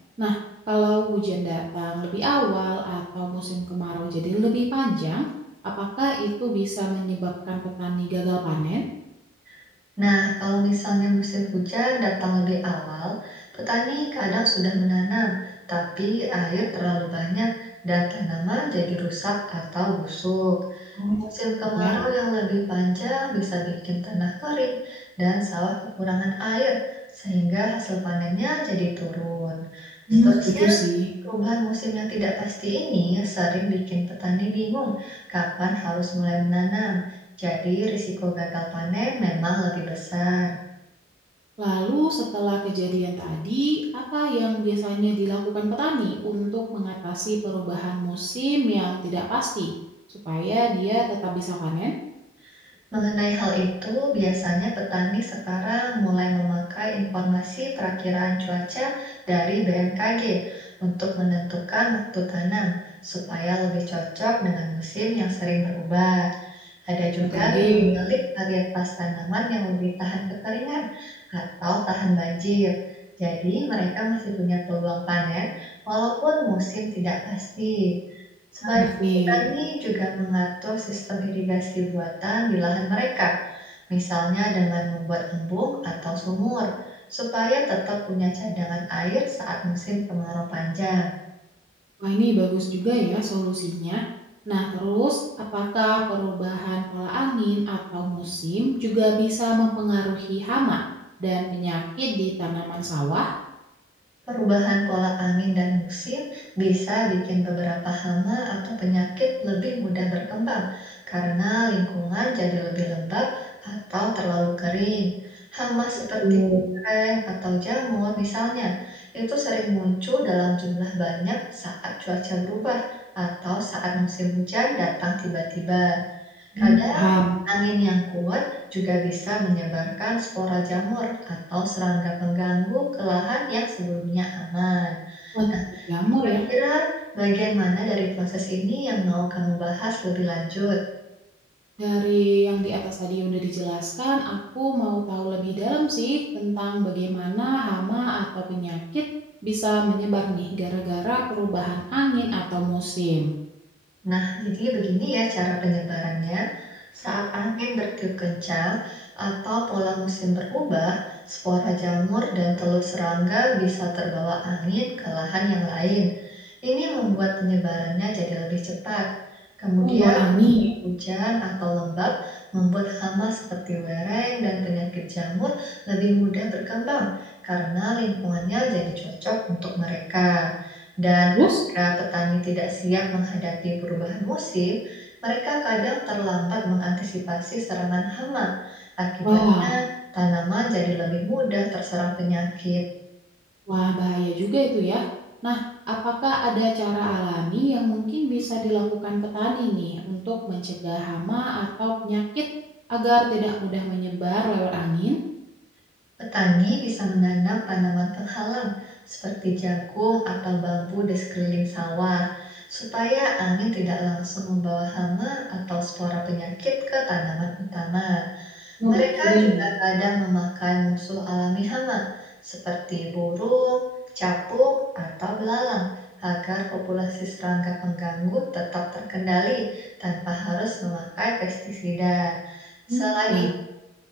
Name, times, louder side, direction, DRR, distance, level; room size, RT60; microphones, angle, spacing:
voice 1, 0.7-5.2 5.8-8.8 21.0-21.2 21.8-21.9 30.1-31.1 41.6-49.7 50.3-51.9 67.2-67.9 78.6-79.5 92.0-94.0 94.5-95.2 95.5-100.8 101.2-103.3 116.2-116.7 126.5-127.4 135.3-135.5 135.9-136.4 141.8-149.0 149.4-153.3 169.8-170.7 181.3-181.6 189.2-189.7 193.7-195.0 195.4-195.6 195.9-202.4 202.9-205.2 218.8-219.7 232.9-233.5, right 1 dB, 30° right, -3 dB, 0.4 m, -23 dB
voice 2, 10.0-30.0 30.2-30.8 31.2-40.6 52.5-52.6 52.9-78.2 78.6-78.9 79.3-91.1 104.3-116.2 116.8-126.0 126.3-127.1 127.5-128.4 128.7-135.6 136.5-136.9 137.1-140.8 154.0-169.1 169.3-170.4 170.8-181.3 181.7-189.8 190.1-192.8 206.3-223.8 224.1-225.8 226.2-232.7 233.0-233.5, equal, 5° right, -5 dB, 1.0 m, -25 dB
3.6 x 3.2 x 2.3 m, 0.91 s
head